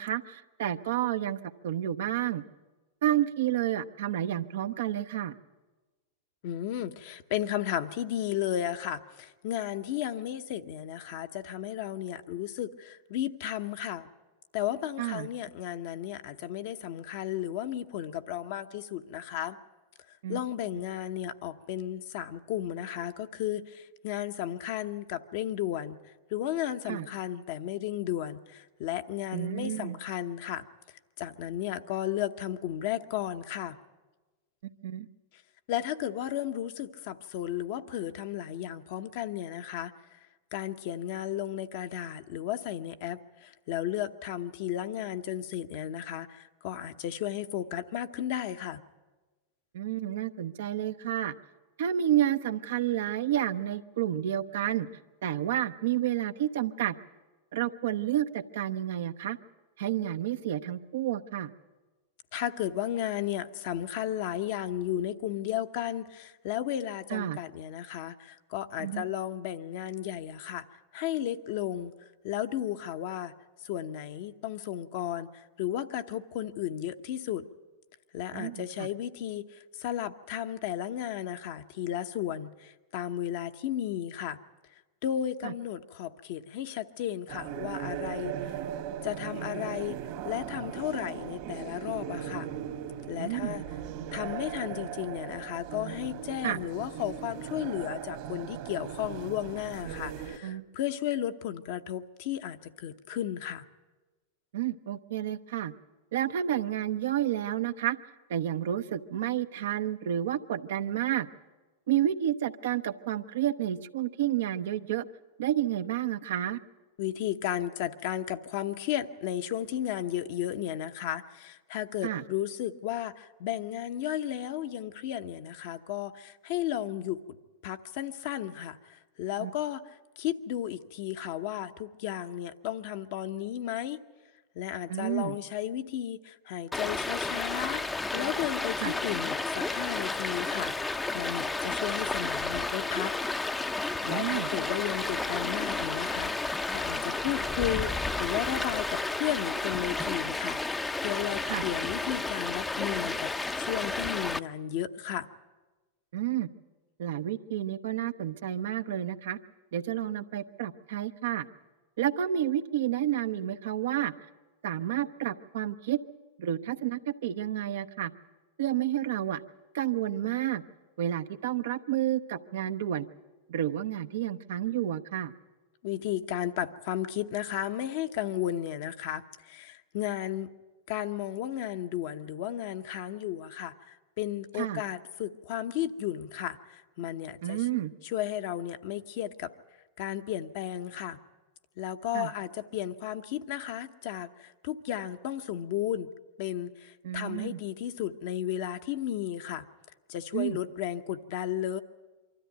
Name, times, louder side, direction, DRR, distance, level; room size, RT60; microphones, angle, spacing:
voice 1, 0.0-2.4 3.0-5.3 15.0-15.3 20.2-20.4 26.9-27.1 29.3-30.0 34.6-35.1 49.7-51.3 51.8-54.9 55.2-56.9 57.5-59.4 59.8-61.5 67.1-67.4 68.8-69.1 78.3-78.9 85.4-85.5 93.2-93.5 96.4-96.6 100.4-100.6 104.5-105.7 106.1-108.0 108.3-111.3 111.9-115.1 115.4-116.6 122.0-122.2 129.4-129.5 134.9-135.4 138.8-138.9 144.1-144.5 151.4-151.6 156.1-156.5 157.0-159.4 159.7-161.5 162.0-164.1 164.6-166.0 166.4-168.1 168.6-169.4 169.7-170.6 171.0-173.1 173.5-175.3 184.6-184.8 187.4-187.9 192.1-192.3 197.0-197.6 200.3-200.6, right 11 dB, 75° right, 10 dB, 0.7 m, -30 dB
voice 2, 6.4-14.1 14.5-19.6 20.3-26.0 26.3-30.6 31.2-33.8 35.7-40.2 40.5-48.9 62.3-70.6 70.9-71.9 72.2-73.4 73.6-77.5 78.1-84.4 85.0-88.6 89.0-90.0 90.2-92.5 93.1-93.6 94.1-103.7 117.0-127.2 127.6-129.8 130.2-134.0 134.5-143.1 144.0-155.3 175.8-180.5 180.9-187.7 188.0-189.5 190.0-191.2 191.8-196.1 196.4-199.7 200.1-201.8, left 11 dB, 60° left, 8 dB, 0.9 m, -34 dB
sound 1, 87.3-100.4, right 10 dB, 60° right, 1.5 m, -38 dB
Stream, 136.7-154.4, left 3 dB, 10° left, 0.6 m, -32 dB
24.0 x 13.5 x 9.2 m, 1.2 s
hypercardioid pair, 105°, 0 cm